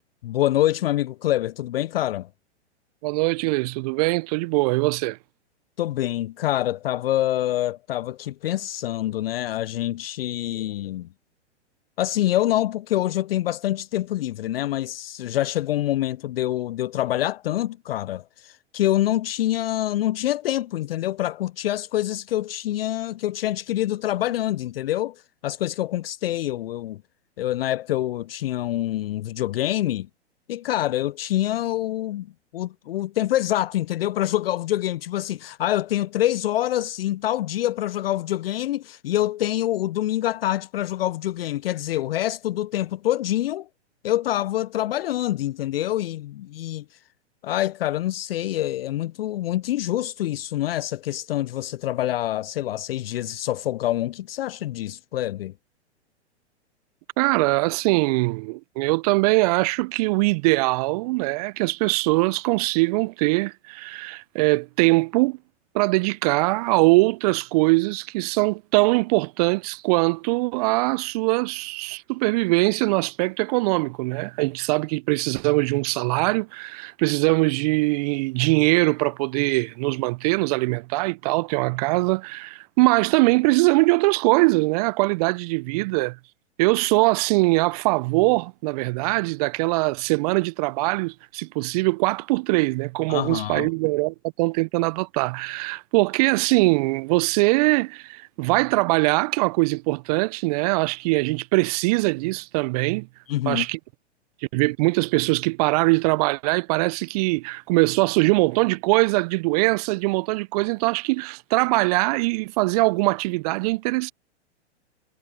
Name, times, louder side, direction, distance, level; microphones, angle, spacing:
voice 1, 0.2-2.3 5.8-11.1 12.0-25.2 25.4-27.0 27.4-30.1 30.5-32.3 32.5-43.7 44.0-46.8 47.4-55.5 93.1-93.7 103.3-103.7, left 14 dB, 55° left, 0.7 m, -26 dB
voice 2, 3.0-5.2 57.2-65.4 65.7-86.2 86.6-103.1 103.5-103.8 104.5-114.1, right 25 dB, 35° right, 0.6 m, -22 dB
figure-of-eight pair, 110°, 35 cm